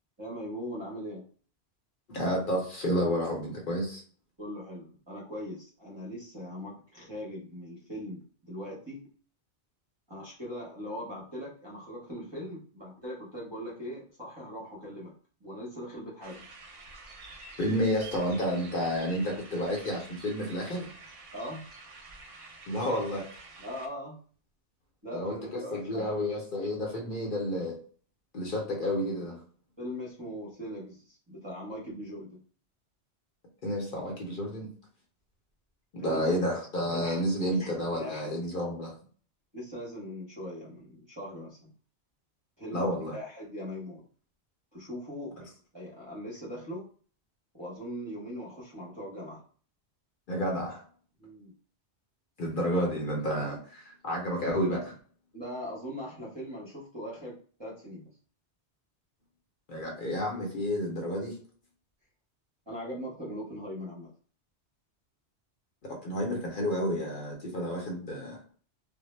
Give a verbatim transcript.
يا ميمون عامل ايه؟ قاعد ضف يلا ولا حب انت كويس. كله حلو، انا كويس. انا لسه يا مارك خارج من الفيلم دلوقتي. انا عشان كده اللي هو بعت لك، انا خرجت من الفيلم بعت لك قلت لك بقول لك ايه صحي هروح واكلمك، وانا لسه داخل البيت حالا. فيلم ايه يا اسطى؟ هو انت انت يعني انت كنت باعت لي عشان فيلم في الاخر؟ اه لا والله. اه اه آه. لا انا قلت قصه اتفرج كبيره قوي يا اسطى، ايه ده؟ فيلم ايه ده اللي, اللي شدك قوي كده ده؟ فيلم اسمه سينرز بتاع مايكل بي جوردن. نفسي مايكل بي جوردن. ده ايه ده؟ ده نزل امتى ده ولا ايه النظام ده؟ لسه نازل من شويه، من شهر مثلا. لا فيلم والله. واحد يا ميمون تشوفه. بس أي- انا لسه داخله، واظن يومين واخش مع بتوع الجامعه. يا جدع، للدرجه دي ده انت عجبك قوي بقى؟ ده اظن احلى فيلم انا شفته اخر ثلاث سنين بس. يا, جدع. يا عم في ايه للدرجه دي؟ انا عجبني اكتر من اوبنهايمر عامه. ده اوبنهايمر كان حلو قوي يا تيفا، ده واخد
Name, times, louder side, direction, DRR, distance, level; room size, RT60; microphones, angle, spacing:
voice 1, 0.2-1.2 4.4-9.0 10.1-15.1 15.4-16.4 21.3-21.7 23.6-24.2 25.0-26.2 29.8-32.4 36.0-36.3 36.9-37.2 37.9-38.3 39.5-41.7 42.6-44.0 44.7-45.3 45.7-46.9 47.5-49.4 51.2-51.5 52.8-52.9 53.4-53.6 55.3-58.1 62.7-64.1, equal, 30° right, -5 dB, 0.6 m, -40 dB
voice 2, 2.1-4.0 17.6-20.9 22.7-23.3 25.1-27.8 28.3-29.4 33.6-34.7 35.9-38.9 42.7-43.2 50.3-50.8 52.4-54.9 59.7-61.4 65.8-68.4, equal, 55° left, -1 dB, 0.7 m, -30 dB
sound 1, 16.2-23.9, right 3 dB, 65° right, 0.7 m, -48 dB
2.0 x 2.0 x 3.0 m, 0.43 s
omnidirectional pair, 1.1 m